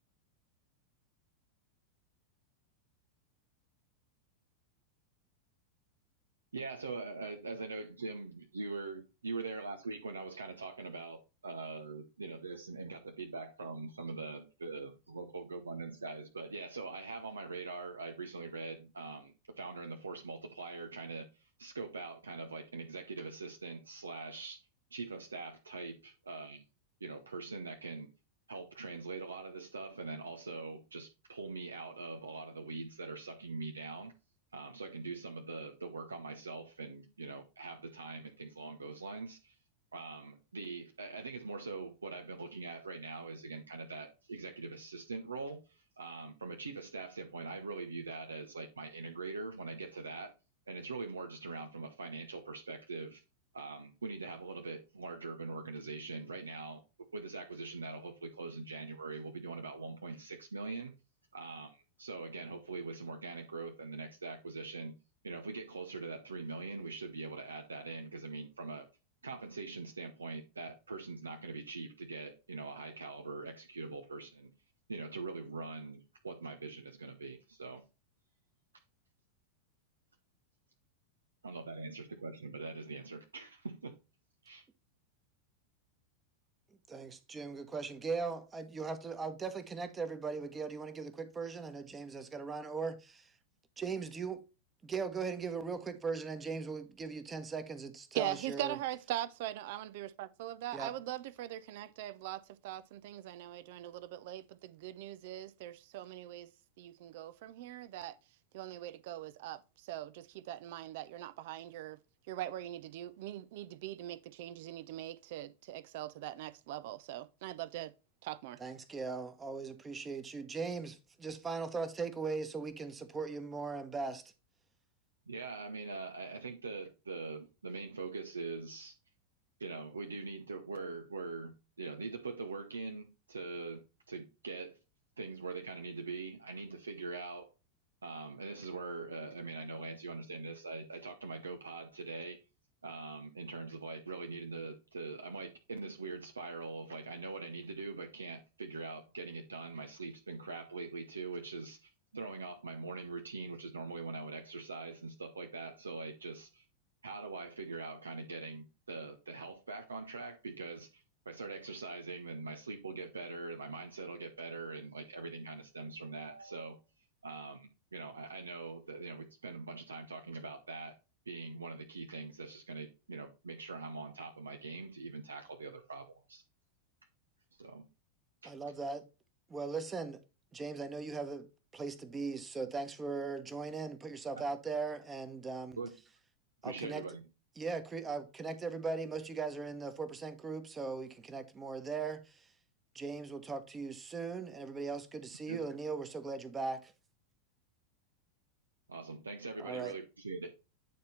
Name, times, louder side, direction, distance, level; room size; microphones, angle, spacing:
voice 1, 6.5-24.6 24.9-26.6 27.0-28.1 28.5-34.1 34.5-39.5 39.9-50.3 50.7-53.2 53.5-56.8 57.1-60.9 61.3-65.0 65.2-68.9 69.2-74.5 74.9-77.8 81.4-83.9 84.4-84.6 125.3-128.9 129.6-134.8 135.2-137.5 138.0-142.4 142.8-156.6 157.0-166.8 167.2-170.9 171.3-176.4 177.6-177.9 178.4-178.5 185.8-185.9 186.6-187.2 195.5-195.6 198.9-200.5, right 3 dB, 75° right, 0.8 m, -43 dB
voice 2, 86.9-93.3 93.8-94.4 94.8-98.8 100.7-100.9 118.6-124.2 178.4-179.1 179.5-180.2 180.5-181.5 181.7-185.8 186.6-187.0 187.6-192.4 192.9-196.9 199.6-199.9, right 4 dB, 15° right, 1.2 m, -39 dB
voice 3, 98.1-106.5 106.8-108.2 108.5-112.0 112.3-117.9 118.2-118.6, right 13 dB, 50° right, 0.6 m, -41 dB
9.4 x 4.3 x 4.1 m
figure-of-eight pair, 90°, 0 cm